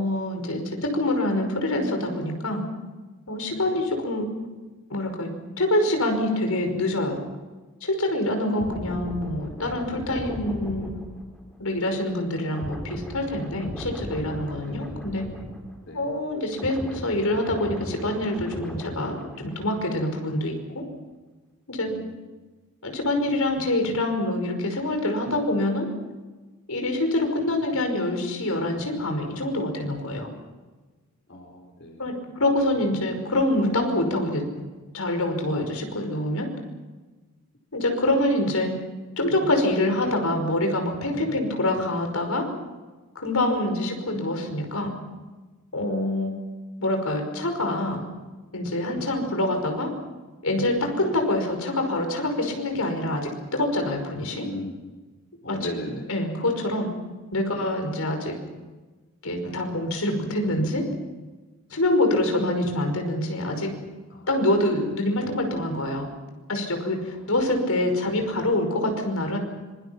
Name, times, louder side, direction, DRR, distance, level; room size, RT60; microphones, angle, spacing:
voice 1, 0.0-2.6 3.3-4.3 4.9-5.3 5.6-7.2 7.8-10.9 11.6-15.2 15.9-20.8 21.7-21.9 22.8-25.9 26.7-30.3 32.0-34.4 34.9-36.5 37.7-38.7 39.2-42.5 43.2-44.9 45.7-46.3 46.8-48.0 48.5-49.9 50.4-54.5 55.5-55.7 56.1-56.9 57.3-58.4 59.2-60.8 61.7-63.7 64.3-66.1 66.5-69.4, left 1 dB, 85° left, 4 dB, 5.5 m, -25 dB
sound 1, 8.5-16.0 16.3-20.0 20.3-20.5, equal, 5° left, 4.7 m, -38 dB
voice 2, 14.6-14.9 15.9-16.1 21.9-22.1 31.3-32.1 54.3-54.8 55.4-56.1 64.1-64.3, left 1 dB, 55° left, 2 dB, 4.4 m, -37 dB
26.0 x 23.5 x 6.0 m, 1.3 s
head